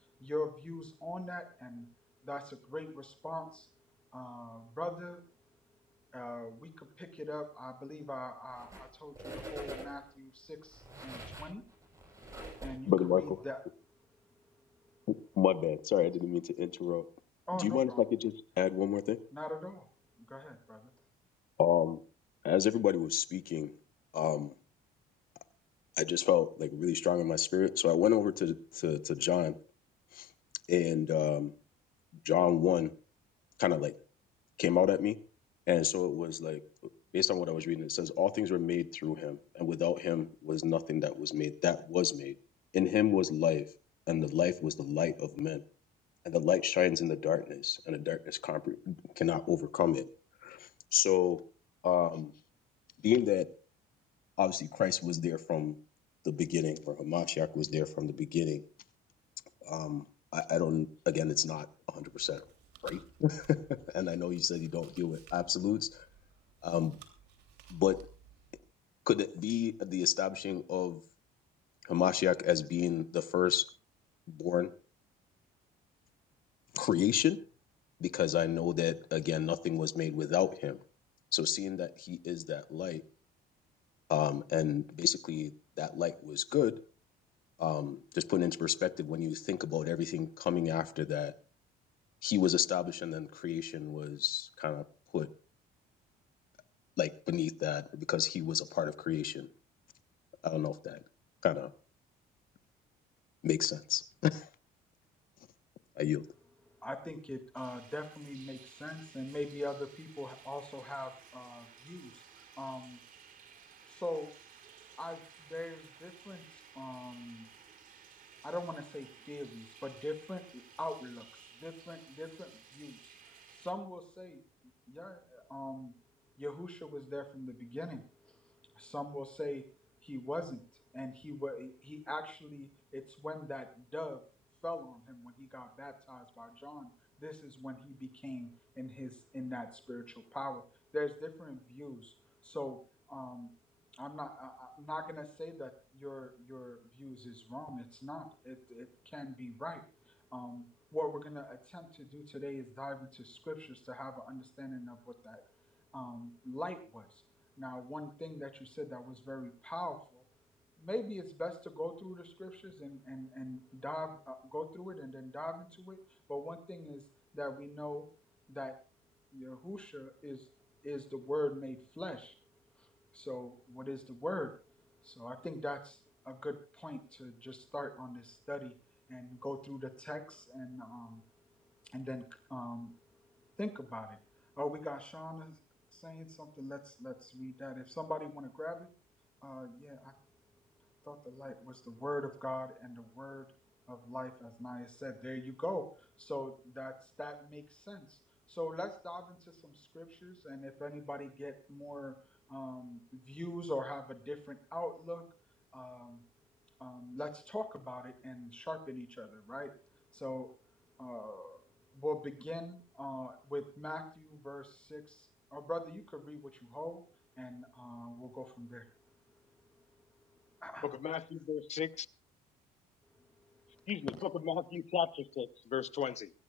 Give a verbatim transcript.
your views on that, and that's a great response, uh, brother. Uh, we could pick it up. I believe I, I, I told you to hold Matthew six and twenty, and you Brother can Michael, read that. My bad. Sorry, I didn't mean to interrupt. Oh, Do you no mind problem. if I could just add one more thing? Not at all. Go ahead, brother. Um, as everybody was speaking, um, I just felt like really strong in my spirit. So I went over to to, to John, and um, John one kind of like came out at me. And so it was like, based on what I was reading, it says, all things were made through him, and without him was nothing that was made that was made. In him was life, and the life was the light of men. And the light shines in the darkness, and the darkness comp- cannot overcome it. So um, being that obviously Christ was there from the beginning, or Hamashiach was there from the beginning, um, I, I don't, again, it's not one hundred percent right. And I know you said you don't deal with absolutes, um, but could it be the establishing of Hamashiach as being the firstborn creation? Because I know that, again, nothing was made without him. So seeing that he is that light, um, and basically that light was good, um, just put into perspective, when you think about everything coming after that, he was established and then creation was kind of put like beneath that because he was a part of creation. I don't know if that kind of makes sense. I yield. I think it uh, definitely makes sense, and maybe other people also have uh, views. Um, so I, there's different, um, I don't want to say theories, but different outlooks, different different views. Some will say, yeah, um, Yahusha was there from the beginning. Some will say he wasn't, and he wa- he actually, it's when that dove fell on him when he got baptized by John. This is when he became in his in that spiritual power. There's different views, so um, I'm not I, I'm not gonna say that your your views is wrong. It's not. It it can be right. Um, what we're gonna attempt to do today is dive into scriptures to have an understanding of what that um, light was. Now, one thing that you said that was very powerful. Maybe it's best to go through the scriptures and, and, and dive, uh, go through it and then dive into it. But one thing is that we know that Yahusha is is the Word made flesh. So what is the Word? So I think that's a good point to just start on this study and go through the text and um, and then um, think about it. Oh, we got Shauna saying something. Let's let's read that. If somebody want to grab it, uh, yeah. I, thought the light was the word of God and the word of life, as Naya said. There you go. So that's that makes sense. So let's dive into some scriptures, and if anybody get more um, views or have a different outlook, um, um, let's talk about it and sharpen each other, right? So uh, we'll begin uh, with Matthew verse six. Oh, brother, you could read what you hold, and uh, we'll go from there. Book of Matthew, verse six. Excuse me, Book of Matthew, chapter six, verse twenty.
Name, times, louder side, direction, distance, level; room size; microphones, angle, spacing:
voice 1, 0.2-1.9 2.2-3.7 4.1-5.2 6.1-11.6 12.6-13.6 17.5-18.0 19.3-19.9 20.2-20.9 106.8-112.2 112.6-113.0 113.9-114.3 115.0-117.5 118.4-123.1 123.5-124.4 124.9-125.9 126.4-128.4 128.8-129.6 130.0-130.6 130.9-134.2 134.6-136.9 137.2-138.5 138.8-140.6 140.9-142.1 142.4-142.8 143.1-143.5 143.9-155.4 155.9-157.2 157.6-160.2 160.8-167.0 167.3-168.0 168.5-168.7 169.3-170.5 170.8-172.3 172.8-172.9 173.1-174.5 175.0-178.7 179.1-181.2 181.9-182.9 183.6-184.2 184.6-185.6 185.9-188.9 189.4-190.1 191.0-193.5 193.9-198.2 198.5-202.2 202.5-205.2 205.7-206.2 206.8-209.7 210.1-210.5 211.0-211.6 211.9-217.0 217.4-218.9 220.6-220.9, left 1 dB, 5° left, 2.1 m, -43 dB
sound 1, 8.5-8.9 9.1-10.1 10.6-13.3, right 1 dB, 20° right, 8.0 m, -46 dB
voice 2, 12.9-13.4 15.1-17.0 17.6-19.2 21.6-22.0 22.4-23.7 24.1-24.5 26.0-29.6 30.1-30.3 30.7-31.5 32.2-32.9 33.6-33.9 34.6-35.2 35.7-36.6 37.1-42.4 42.7-43.7 44.1-45.6 46.2-50.0 50.4-51.4 51.8-52.3 53.0-53.5 54.4-55.8 56.2-58.6 59.6-60.0 60.3-62.4 62.8-63.6 63.9-66.1 66.6-67.0 67.7-68.0 69.1-71.0 71.8-73.6 74.3-74.7 76.7-77.4 78.0-80.8 81.3-83.0 84.1-86.8 87.6-91.3 92.2-94.8 95.1-95.3 97.0-99.5 100.4-101.0 101.4-101.7 103.4-104.5 106.0-106.2, left 11 dB, 60° left, 1.1 m, -31 dB
Chewing mastication, 62.0-68.6, right 9 dB, 80° right, 3.0 m, -57 dB
sound 2, 107.6-123.7, right 7 dB, 55° right, 3.0 m, -57 dB
voice 3, 220.8-222.1 223.9-226.3, left 8 dB, 40° left, 0.7 m, -36 dB
23.5 x 16.0 x 2.4 m
cardioid pair, 110°, 17 cm